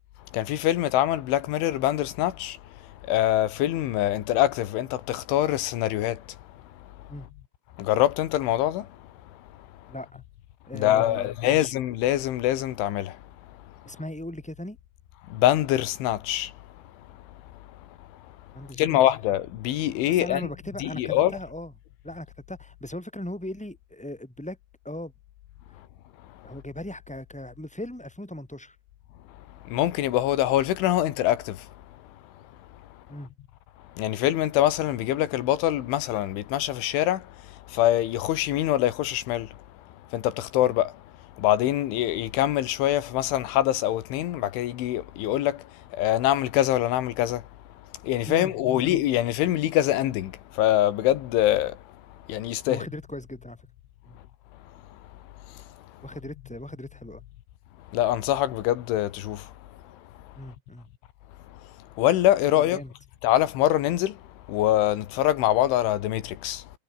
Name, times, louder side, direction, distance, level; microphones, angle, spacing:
voice 1, 0.3-2.6 3.0-6.2 7.8-8.9 10.7-13.2 15.3-16.5 18.8-20.4 20.8-21.4 29.6-31.7 34.0-39.6 40.1-41.0 41.4-47.5 48.0-51.8 52.3-52.9 55.5-55.6 57.9-59.5 62.0-62.8 63.2-64.2 64.5-66.7, left 13 dB, 85° left, 4.1 m, -24 dB
voice 2, 9.9-10.2 10.6-11.7 13.8-14.8 18.5-19.0 20.1-21.7 22.0-24.6 24.8-25.1 26.4-28.8 33.1-33.3 48.3-48.8 52.7-53.6 54.1-54.2 56.0-57.2 60.4-60.8 62.6-62.9, left 1 dB, ahead, 1.8 m, -38 dB
omnidirectional pair, 5.5 m